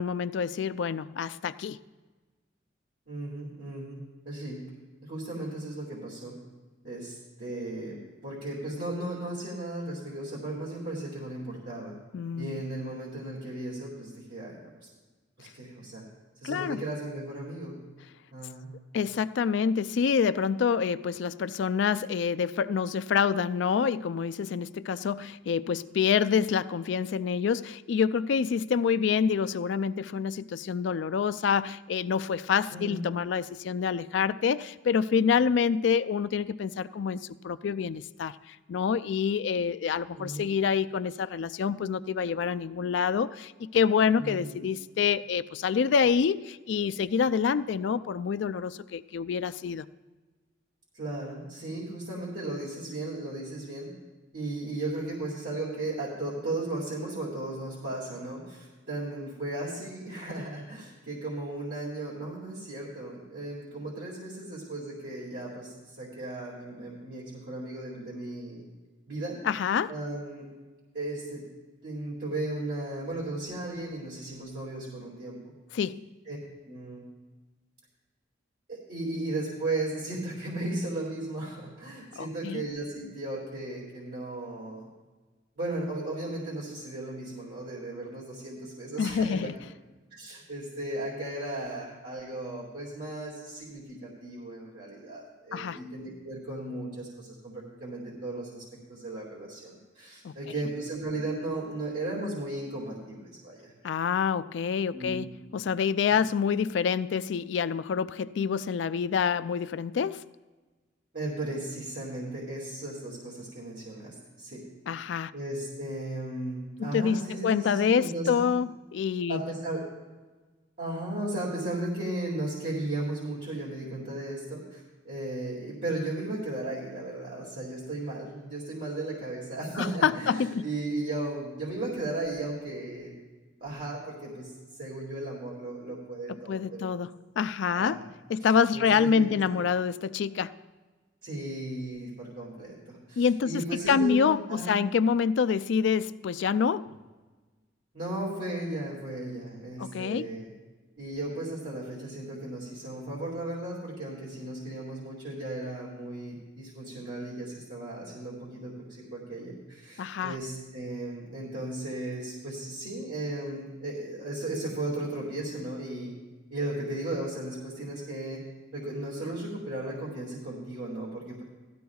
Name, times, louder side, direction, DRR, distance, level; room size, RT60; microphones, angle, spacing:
voice 1, 0.0-1.8 12.1-12.6 16.4-16.8 18.9-49.8 69.4-69.9 75.7-76.1 82.2-82.6 89.0-89.5 95.5-95.8 100.2-100.3 103.8-110.2 114.9-115.3 116.8-119.4 129.8-130.6 136.3-140.6 143.2-146.9 149.8-150.3 160.0-160.4, left 6 dB, 70° left, 14 dB, 0.3 m, -27 dB
voice 2, 3.1-4.0 4.3-4.6 5.0-6.3 6.8-11.9 12.4-14.6 15.4-16.0 16.4-17.8 18.3-18.7 32.7-33.1 40.1-40.4 44.2-44.7 50.9-53.9 54.3-68.6 69.1-69.4 69.9-70.5 70.9-71.5 71.8-75.5 76.3-76.4 76.7-77.0 78.7-84.8 85.6-89.5 90.1-98.6 98.9-103.7 104.9-105.2 106.1-106.2 111.1-114.6 115.3-118.4 119.3-119.8 120.8-133.1 133.6-134.5 134.8-136.9 137.7-138.0 138.7-139.4 141.2-144.8 147.9-150.5 151.0-166.1 166.5-168.5 168.7-171.4, right 2 dB, 50° right, -6 dB, 2.3 m, -36 dB
17.5 x 12.5 x 2.3 m, 1.3 s
head